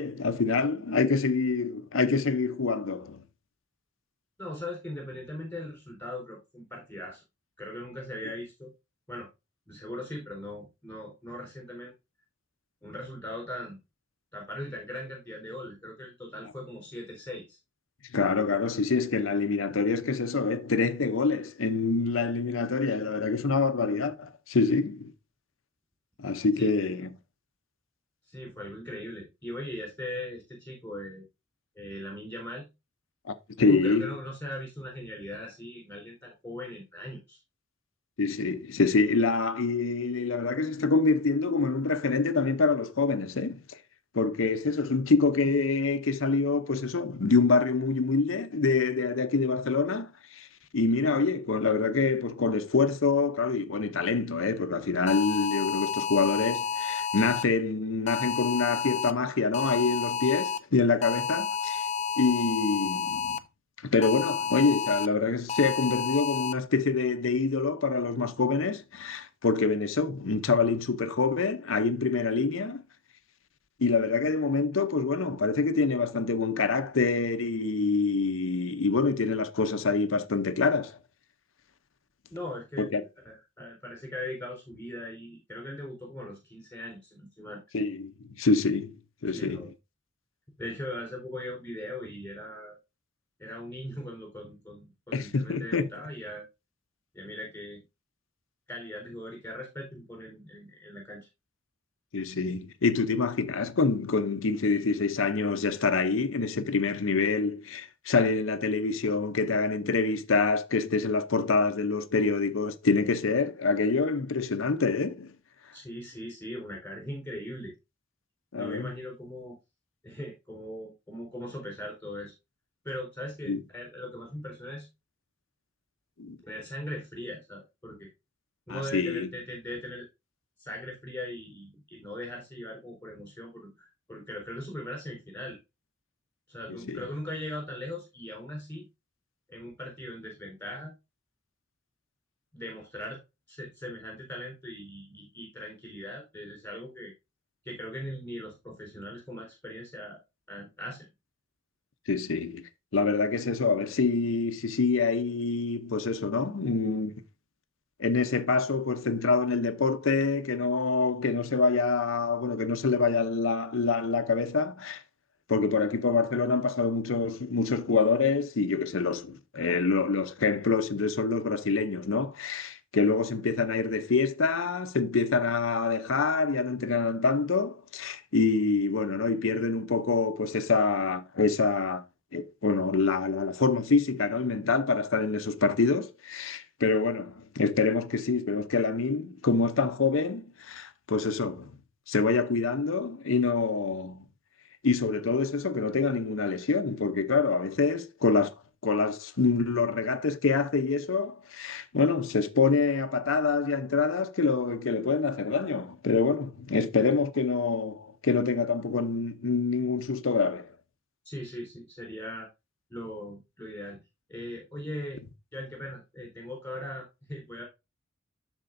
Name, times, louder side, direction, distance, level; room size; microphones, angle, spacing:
voice 1, 0.0-3.2 18.1-25.1 26.2-27.1 33.3-34.1 38.2-43.8 44.1-50.5 50.7-61.9 62.2-63.4 63.8-72.8 73.8-81.0 82.8-83.0 87.7-89.0 89.2-89.7 95.1-95.9 102.1-115.3 118.5-118.9 123.5-123.6 126.2-126.4 128.7-129.3 136.7-137.0 152.1-157.2 158.0-165.0 165.5-182.0 182.3-191.7 192.1-194.3 194.8-198.5 198.8-210.7, left 4 dB, 85° left, 0.7 m, -26 dB
voice 2, 4.4-7.2 7.6-8.7 9.1-9.3 9.7-11.9 12.8-13.8 14.3-17.6 26.6-26.7 28.3-31.3 31.8-32.7 33.7-37.4 82.3-82.9 83.2-87.6 89.3-89.7 90.6-92.8 93.4-96.5 97.1-97.8 98.7-101.3 115.7-117.7 118.5-119.6 120.0-122.3 122.8-124.9 126.4-128.1 128.7-130.1 130.6-135.6 136.5-138.9 139.5-140.9 142.5-143.2 143.5-147.1 147.6-150.2 150.5-151.1 211.3-212.5 212.9-214.0 214.3-215.2 215.5-217.6, left 1 dB, 10° left, 4.0 m, -40 dB
sound 1, 55.1-57.4 58.1-59.1 59.5-60.6 61.0-63.4 64.0-65.1 65.5-66.5, left 6 dB, 35° left, 0.4 m, -30 dB
12.5 x 4.4 x 2.6 m
head